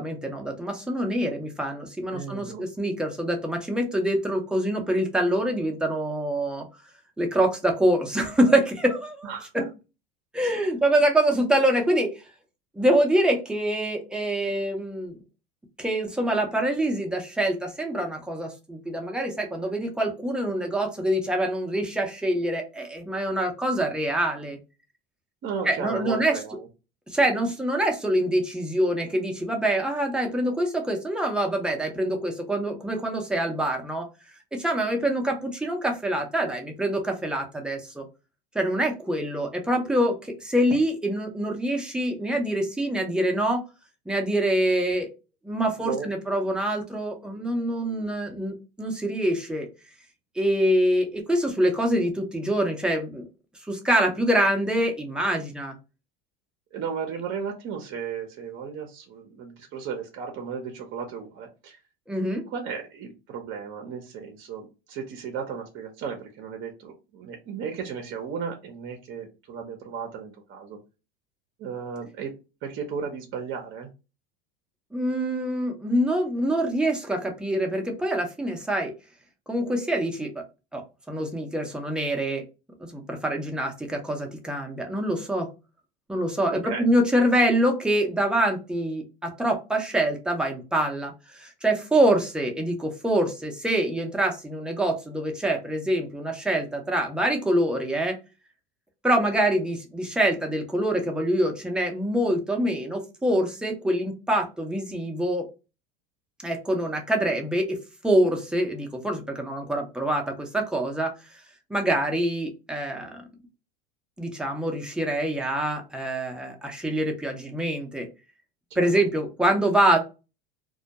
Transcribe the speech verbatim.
Mente no, ho detto: "Ma sono nere", mi fanno. "Sì, ma non sono s sneakers." Ho detto: "Ma ci metto dentro il cosino per il tallone diventano le Crocs da corsa." Non è che cioè ma questa cosa sul tallone. Quindi devo dire che ehm, che insomma la paralisi da scelta sembra una cosa stupida. Magari sai quando vedi qualcuno in un negozio che dice: "Eh beh, non riesci a scegliere." Eh, eh, ma è una cosa reale. No, no, ceh, non chiaro, non è molto stu reale. ceh non s non è solo indecisione che dici: "Vabbè, ah dai prendo questo o questo?" "No, va vabbè dai prendo questo." Quando come quando sei al bar, no, dici: "Ah, ma mi prendo un cappuccino o un caffè latte?" "Ah dai, mi prendo caffè latte adesso." Cioè non è quello, è proprio che sei lì e non non riesci né a dire sì, né a dire no, né a dire: "Ma forse Boh. ne provo un altro." Uhm, non non n non si riesce. E e questo sulle cose di tutti i giorni, cioè, mhmm, su scala più grande immagina. Eh no, ma rimarrei un attimo se se hai voglia sul del discorso delle scarpe, ma del cioccolato è uguale. Mh-mh. Qual è il problema? Nel senso, se ti sei data una spiegazione, perché non è detto né né che ce ne sia una e né che tu l'abbia trovata nel tuo caso. Uhm, è perché hai paura di sbagliare? Mhmm, non non riesco a capire, perché poi alla fine sai, comunque sia dici: "Bah, oh, sono sneakers, sono nere, uhm, son per fare ginnastica, cosa ti cambia?" Non lo so, non lo so. È proprio Okay. il mio cervello che davanti a troppa scelta va in palla. Cioè forse, e dico forse, se io entrassi in un negozio dove c'è per esempio una scelta tra vari colori eh, però magari di s di scelta del colore che voglio io ce n'è molto meno, forse quell'impatto visivo, ecco, non accadrebbe e forse, e dico forse perché non l'ho ancora provata questa cosa, magari, ehm, diciamo riuscirei a ehm, a scegliere più agilmente. Per Chiaro. esempio quando va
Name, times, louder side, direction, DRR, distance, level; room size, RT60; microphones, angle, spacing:
voice 1, 0.0-6.7 7.2-9.3 10.3-12.1 12.8-15.2 15.8-24.6 25.6-26.4 27.1-34.0 34.5-38.1 38.5-43.6 44.1-45.1 45.4-49.7 50.4-53.3 53.7-55.7 62.1-62.4 74.9-78.9 79.5-80.3 80.7-80.8 81.1-82.4 82.8-85.5 86.1-98.2 99.0-105.4 106.4-107.8 108.0-111.4 111.7-113.2 114.2-118.1 118.8-120.0, right 1 dB, 5° right, 2 dB, 0.6 m, -25 dB
voice 2, 2.1-2.7 9.2-9.7 10.4-10.6 25.4-26.7 45.8-46.1 56.7-61.8 62.5-70.8 71.6-72.3 72.6-73.9 86.5-86.9 118.7-119.0, right 6 dB, 40° right, 3 dB, 0.7 m, -35 dB
2.2 x 2.1 x 2.7 m, 0.29 s
supercardioid pair, 105°, 31 cm